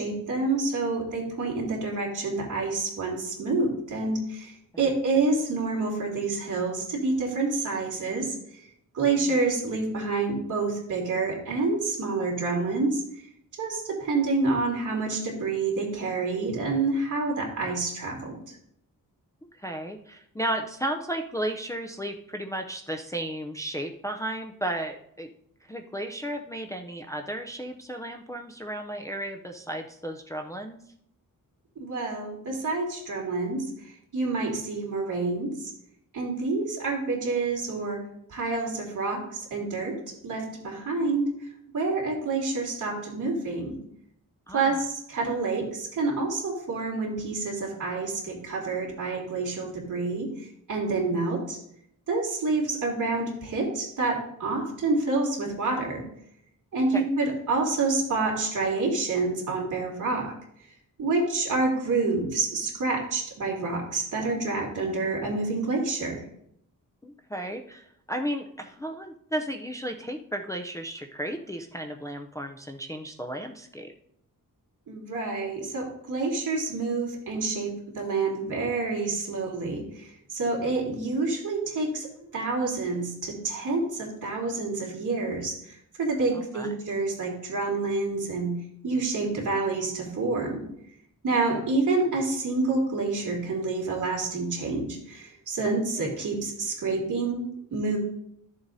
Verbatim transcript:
shape them so they point in the direction the ice once moved. And it is normal for these hills to be different sizes. Glaciers leave behind both bigger and smaller drumlins, just depending on how much debris they carried and how the ice traveled. Okay. Now it sounds like glaciers leave pretty much the same shape behind, but uh, could a glacier have made any other shapes or landforms around my area besides those drumlins? Well, besides drumlins, you might see moraines, and these are ridges or piles of rocks and dirt left behind where a glacier stopped moving. Ah, Plus, kettle lakes can also form when pieces of ice get covered by glacial debris and then melt. This leaves a round pit that often fills with water. And you okay. could also spot striations on bare rock, which are grooves scratched by rocks that are dragged under a moving glacier. Okay. I mean, how long does it usually take for glaciers to create these kind of landforms and change the landscape? Right, so glaciers move and shape the land very slowly. So it usually takes thousands to tens of thousands of years for the big Oh my. features like drumlins and U shaped valleys to form. Now, even a single glacier can leave a lasting change since it keeps scraping, move,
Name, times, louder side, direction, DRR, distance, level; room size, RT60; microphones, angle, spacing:
voice 1, 0.0-8.7 8.9-13.0 13.6-18.6 31.8-35.7 36.1-38.0 38.3-40.0 40.2-41.3 41.7-43.8 44.5-51.6 52.1-56.0 56.7-60.3 61.0-66.2 74.9-88.6 88.8-90.7 91.2-98.0, right 3 dB, 60° right, -1 dB, 2.7 m, -28 dB
voice 2, 19.6-25.3 25.7-30.8 44.5-44.8 56.9-57.1 67.0-73.9 86.3-86.7 91.5-91.6, right 1 dB, 10° left, 2 dB, 0.5 m, -34 dB
13.0 x 7.1 x 2.7 m, 0.72 s
wide cardioid pair, 160°, 34 cm